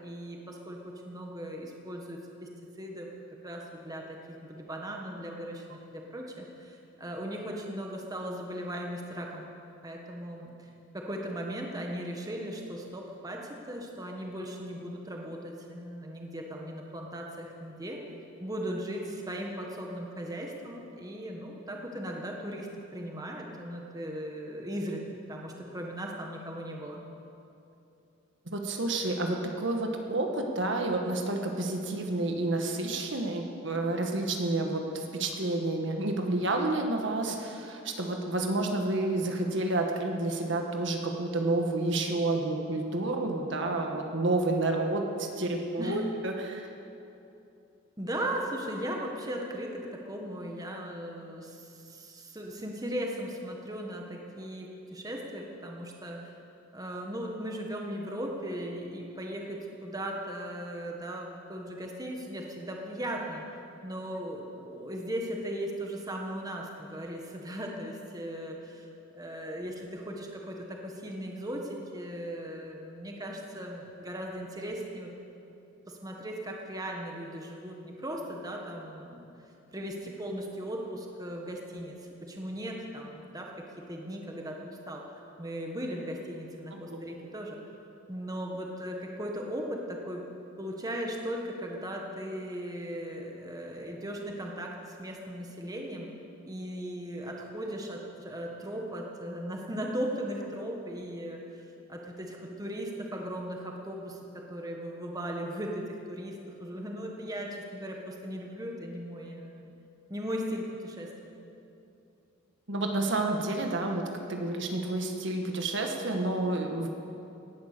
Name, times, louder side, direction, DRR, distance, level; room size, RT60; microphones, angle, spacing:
voice 1, 0.0-2.5 2.8-3.1 3.4-9.5 9.8-10.7 10.9-18.0 18.4-25.0 25.3-27.0 45.8-46.1 48.0-56.3 56.7-63.4 63.8-68.9 69.1-75.1 75.9-79.3 79.7-85.0 85.4-87.6 88.1-90.2 90.6-96.1 96.5-101.6 101.9-109.7 110.1-111.4, equal, 20° right, 0 dB, 1.4 m, -38 dB
voice 2, 28.5-46.7 86.7-87.0 112.7-114.0 114.3-116.9, right 2 dB, 60° right, 2 dB, 1.6 m, -30 dB
18.0 x 11.5 x 6.8 m, 2.8 s
head